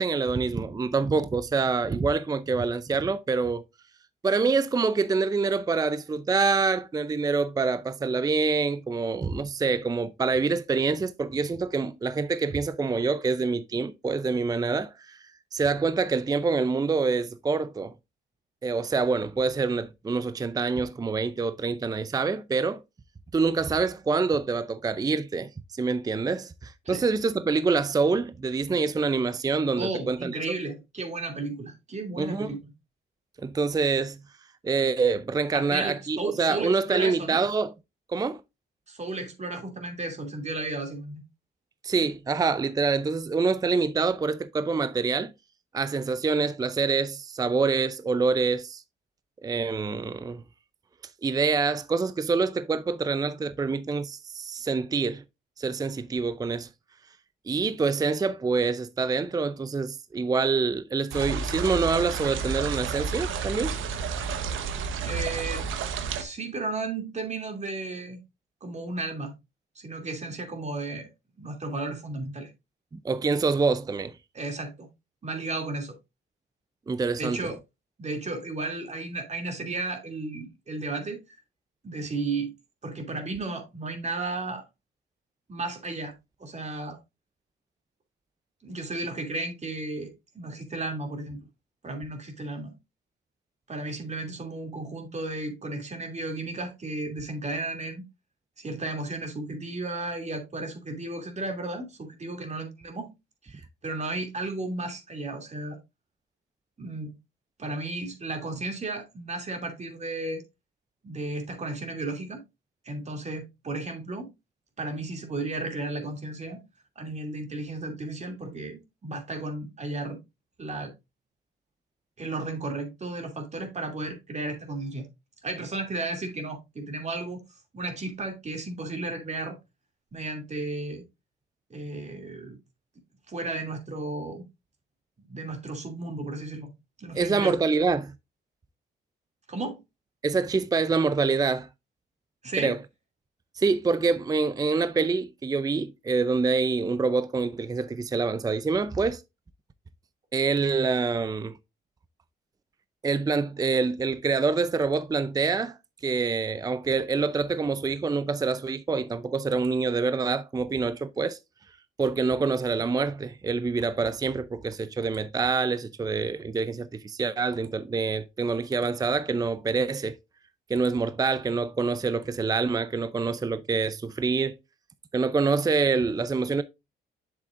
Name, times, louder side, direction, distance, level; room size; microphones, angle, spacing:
voice 1, 0.0-3.6 4.2-15.2 15.5-17.9 18.6-22.8 23.3-30.4 32.2-32.6 33.4-34.2 34.6-37.7 38.1-38.4 41.8-45.3 45.7-48.8 49.4-50.4 51.2-55.2 55.6-56.7 57.5-63.8 73.0-74.1 76.9-77.4 137.1-138.1 140.2-141.7 142.6-142.8 143.6-149.2 150.3-151.5 153.0-155.8 156.0-161.4 162.0-170.2 170.7-174.5 175.1-176.6, right 4 dB, 20° right, 0.5 m, -26 dB
voice 2, 29.8-32.6 35.5-37.4 38.9-41.2 65.0-65.7 66.2-68.2 68.6-69.3 69.8-71.1 71.4-72.5 74.3-74.9 75.2-76.0 77.2-77.6 78.0-81.2 81.8-82.5 82.8-84.6 85.5-86.1 86.4-87.0 88.6-91.4 91.8-92.7 93.7-98.0 98.6-103.1 103.4-105.8 106.8-107.1 107.6-110.4 111.0-112.4 112.8-114.3 114.8-116.6 117.0-120.2 120.6-120.9 122.2-125.1 125.4-127.4 127.7-129.6 130.1-131.0 131.7-132.6 133.3-134.4 135.2-136.7 137.0-137.6 139.5-139.8 142.4-142.8, right 2 dB, 35° right, 2.6 m, -34 dB
sound 1, 61.1-66.2, right 6 dB, 80° right, 1.1 m, -31 dB
7.6 x 7.1 x 2.5 m
cardioid pair, 90°, 20 cm